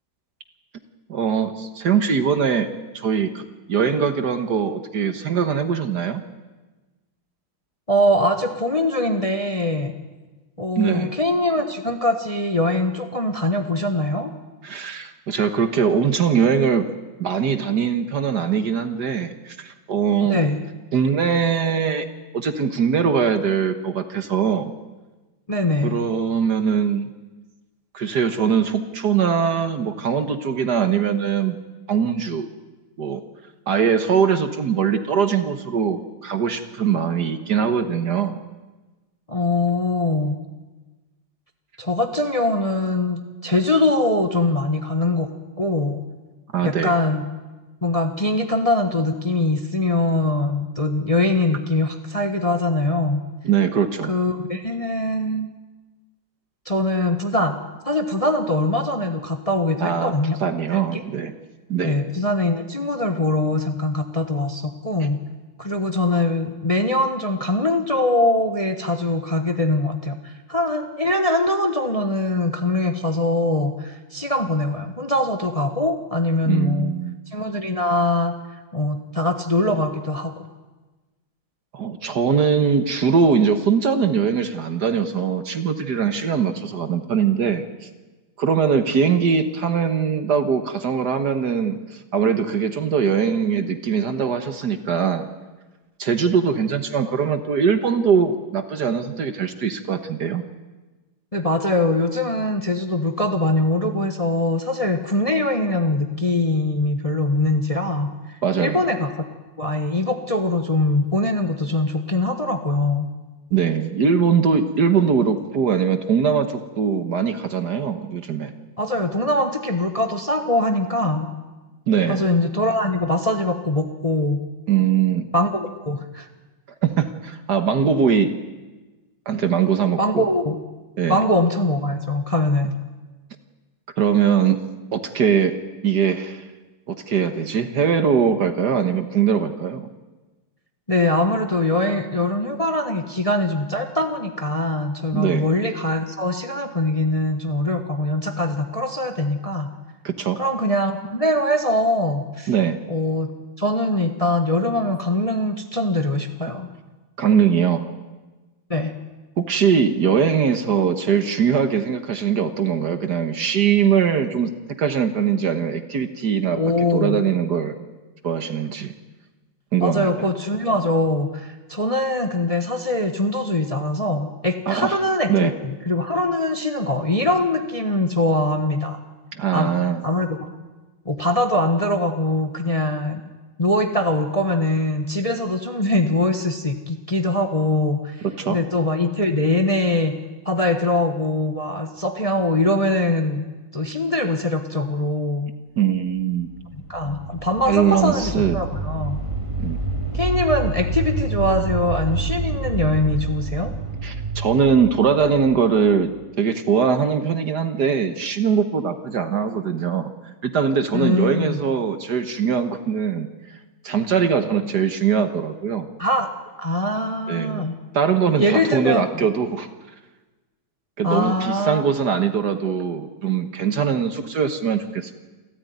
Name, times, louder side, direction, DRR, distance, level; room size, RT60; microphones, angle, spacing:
voice 1, 1.1-2.7 2.9-3.4 3.7-6.2 10.8-11.2 14.6-16.9 17.2-20.4 20.9-22.1 22.3-24.7 25.8-27.1 27.9-31.6 31.9-32.5 33.0-33.2 33.7-38.4 46.5-46.9 53.4-54.1 59.8-60.1 60.4-61.3 61.7-62.0 65.0-65.1 76.4-77.2 81.7-87.9 88.4-95.3 96.0-100.4 108.4-108.8 113.5-118.5 121.9-122.3 124.7-125.3 126.8-128.3 129.3-130.2 131.0-131.2 134.0-134.6 134.9-135.6 135.8-136.5 136.9-139.9 145.1-145.5 150.0-150.4 152.5-152.8 157.2-157.8 159.4-164.5 164.8-166.6 166.9-167.7 168.2-168.9 169.7-170.3 174.7-175.0 175.3-175.5 179.3-180.0 188.4-188.6 195.8-196.5 197.7-198.6 199.6-199.8 204.0-206.1 206.4-210.1 210.4-213.3 213.8-215.9 217.3-217.6 217.9-219.7 221.0-225.1, right 7 dB, 55° right, 9 dB, 1.7 m, -21 dB
voice 2, 7.9-9.9 10.6-14.3 20.2-20.6 25.5-26.0 39.3-40.4 41.8-45.3 45.6-46.0 46.6-47.3 47.8-53.2 54.1-55.5 56.6-57.6 57.8-60.4 60.7-61.0 61.8-65.2 65.6-76.9 77.3-78.3 78.7-80.5 101.3-109.1 109.6-113.1 118.8-121.3 122.1-124.4 125.3-126.3 130.0-130.6 131.1-132.7 140.9-149.7 150.4-152.5 152.9-153.3 153.6-156.7 158.7-158.9 166.6-167.2 169.8-179.0 179.5-179.7 180.0-180.5 181.0-183.2 183.6-190.1 190.4-193.5 193.7-195.5 196.9-199.2 200.1-203.7 210.9-211.6 216.0-216.3 216.6-217.8 218.4-219.0 221.0-221.8, left 2 dB, 20° left, 6 dB, 1.2 m, -22 dB
Bass Rumbler, 196.3-206.2, right 3 dB, 15° right, 2.4 m, -28 dB
28.0 x 14.0 x 9.6 m, 1.2 s
omnidirectional pair, 2.2 m